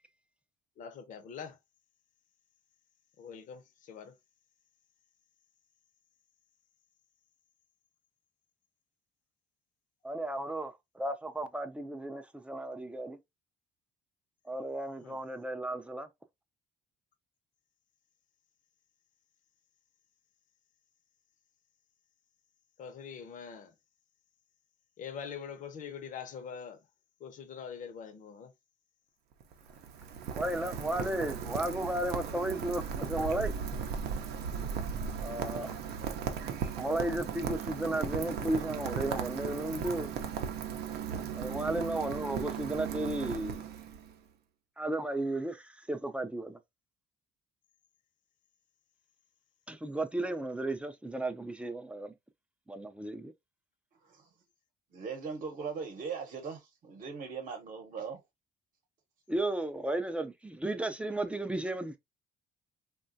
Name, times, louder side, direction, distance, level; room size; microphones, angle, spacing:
voice 1, 0.8-1.6 3.2-4.2 15.0-15.2 22.8-23.7 25.0-26.8 27.2-28.5 35.5-35.8, left 7 dB, 50° left, 0.7 m, -44 dB
voice 2, 10.0-13.2 14.5-16.1 30.3-33.5 35.2-35.8 36.8-40.1 41.4-43.7 44.8-46.6 49.7-52.1 52.7-53.3 59.3-62.0, right 1 dB, 5° right, 0.4 m, -34 dB
Rain, 29.3-44.1, right 7 dB, 75° right, 0.6 m, -37 dB
voice 3, 54.9-58.2, right 5 dB, 50° right, 0.9 m, -39 dB
3.1 x 2.3 x 2.5 m
cardioid pair, 110°, 17 cm